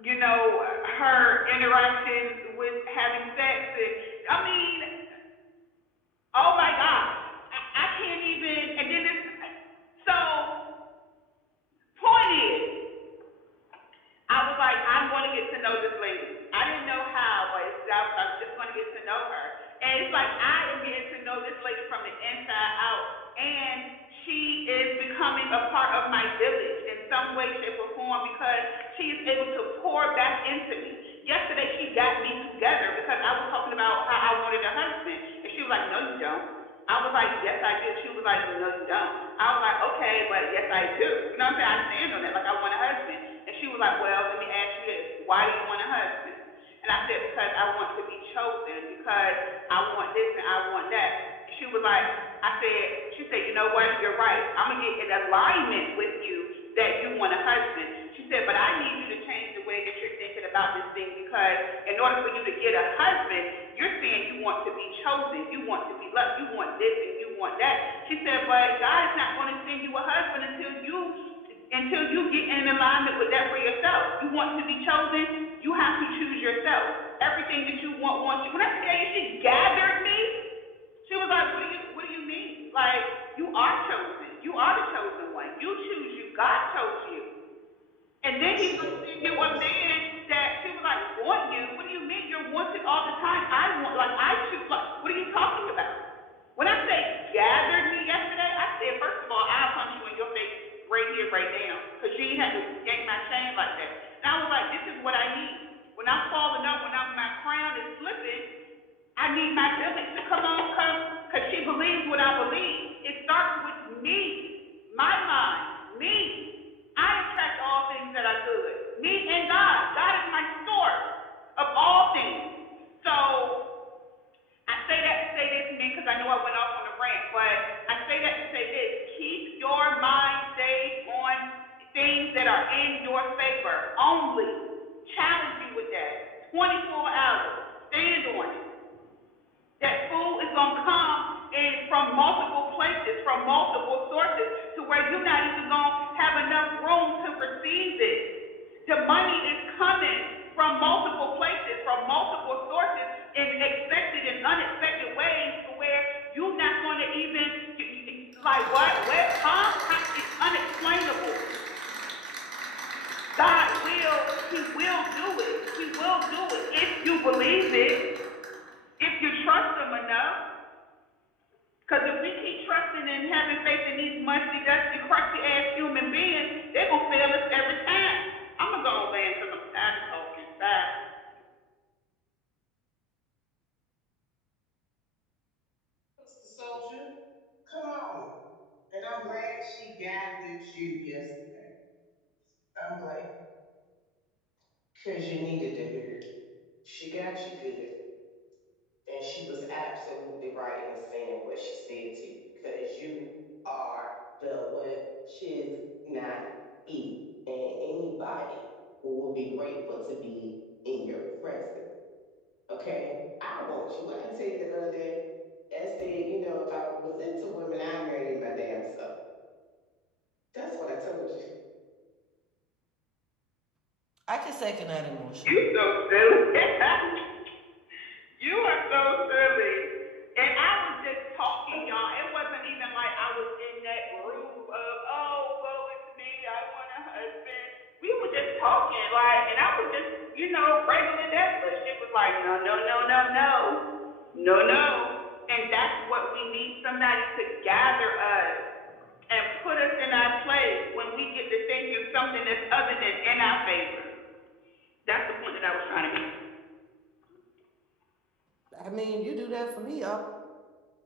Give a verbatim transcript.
you know, her interaction with having sex. And, I mean, oh my God, I, I can't even, and then it's, so, point is, I was like, I'm going to get to know this lady. I didn't know how, but I was, I was just going to get to know her. And it's like, I am getting to know this lady from the inside out, and she is becoming a part of my village in some way, shape, or form, because she is able to pour back into me. Yesterday, she got me together because I was talking about how I wanted a husband, and she was like, no, you don't. I was like, yes, I do. She was like, no, you don't. I was like, okay, but yes, I do. You know what I'm saying? I stand on that, like I want a husband. And she was like, well, let me ask you this. Why do you want a husband? And I said, because I want to be chosen, because I want this and I want that. And she was like, I said, she said, you know what, you're right. I'm going to get in alignment with you that you want a husband. She said, but I need you to change the way that you're thinking about this thing, because in order for you to get a husband, you're saying you want to be chosen, you want to be loved, you want this and you want that. She said, but God is not going to send you a husband until you until you get in alignment with that for yourself. You want to be chosen, you have to choose yourself. Everything that you want, wants you. When I tell you she gathered me, she was like, what do you what do you mean? Like, you are chosen. You are the chosen one. You choose you. God chose you. And then he's going to send you a man that she was like, want you? What do you mean? You're wanted all the time. I want, like, I choose, like, what are you talking about? When I say gathered me yesterday, I said, first of all, I'll punch you in your face right here, right now, because you ain't had to yank my chain like that. And I was like, this is what I need. When I'm falling up, when I'm, my crown is slipping, I need my village to come on, come, because she believes what I believe. It starts with me, my mind, me. I attract all things that are good. Me and God. God is my source of all things. So I say that to say this, man, because I know I went off on a rant, but I say that to say this. Keep your mind stayed on things that are in your favor only. Challenge you with that. twenty-four hours. Stand on it. That food is going to come in from multiple places, from multiple sources, to where you're not even going to have enough room to receive it. The money is coming from multiple places, from multiple sources, in expected and unexpected ways, to where you're not going to even, like, what, what, huh? It's unexplainable. God will, he will do it. He will do it if you believe it, if you trust him enough. Because if we keep trusting and having faith in these musty, dusty, crusty ass human beings, they're going to fail us every time. I'm going to go away because I'm tired of talking. Bye. Sister Soldier, come on. And I'm glad she gathered you yesterday. I'm glad. Because you needed to hear it. She got you good. And she was absolutely right in saying what she said to you, because you are the which is not he. And anybody will be grateful to be in your presence. Okay? I want you. What I tell you the other day, I said, you know, if I was into women, I'd marry them my damn self. That's what I told you. I can second that emotion. You so silly. You are so silly. And I was just talking, y'all. It wasn't even like I was in that groove of, oh, well, it's me, I want a husband. We were just talking, like, and I was just, you know, regular devilish. She was like, no, no, no, no, no. No, no. And that's what we need, somebody to gather us and put us in our place when we get to thinking something that's other than in our favor. That's the point that I was trying to make. I mean, you do that for me, y'all.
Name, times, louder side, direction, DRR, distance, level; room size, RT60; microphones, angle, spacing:
voice 1, 0.0-4.9 6.3-7.2 7.5-9.1 9.4-9.5 10.1-10.5 12.0-12.7 14.3-18.3 18.6-19.5 19.8-23.0 23.4-23.8 24.1-36.4 36.9-39.1 39.4-43.2 43.5-46.4 46.8-49.3 49.7-51.1 51.5-52.2 52.4-56.5 56.8-61.6 61.8-71.2 71.7-76.9 77.2-80.3 81.1-83.0 83.4-87.3 88.2-90.0 90.3-96.0 96.6-100.5 100.9-103.9 104.2-105.6 106.0-108.4 109.2-111.0 111.3-114.5 114.9-116.5 117.0-121.0 121.6-122.5 123.0-123.5 124.7-127.6 127.9-131.4 131.9-134.6 135.1-136.1 136.5-137.6 137.9-138.6 139.8-141.2 141.5-148.2 148.9-150.2 150.6-153.1 153.3-161.4 163.4-168.0 169.0-170.3 171.9-178.2 178.6-180.9 225.4-227.0 227.9-229.9 230.4-237.7 238.0-240.0 240.3-243.8 244.3-245.1 245.5-248.6 249.3-254.1 255.1-256.3, left 5 dB, 40° left, 4 dB, 0.5 m, -27 dB
voice 2, 88.4-88.9 89.2-89.5 186.2-187.0 187.7-188.3 188.9-191.6 192.7-193.2 194.9-196.2 196.8-197.9 199.1-203.3 203.6-204.1 204.4-205.0 205.3-205.7 206.0-206.4 206.9-207.1 207.5-208.6 209.0-210.5 210.8-211.8 212.7-213.1 213.4-215.2 215.7-219.1 220.5-221.4 229.1-229.2 231.7-231.8 232.2-232.3 234.2-234.4, left 1 dB, 80° left, -5 dB, 1.1 m, -36 dB
Cheering / Applause, 158.3-168.7, right 2 dB, 75° right, 0.7 m, -37 dB
voice 3, 224.3-225.6 258.7-260.2, right 3 dB, 15° right, 3 dB, 0.4 m, -34 dB
3.3 x 3.0 x 3.0 m, 1.5 s
figure-of-eight pair, 70°, 4 cm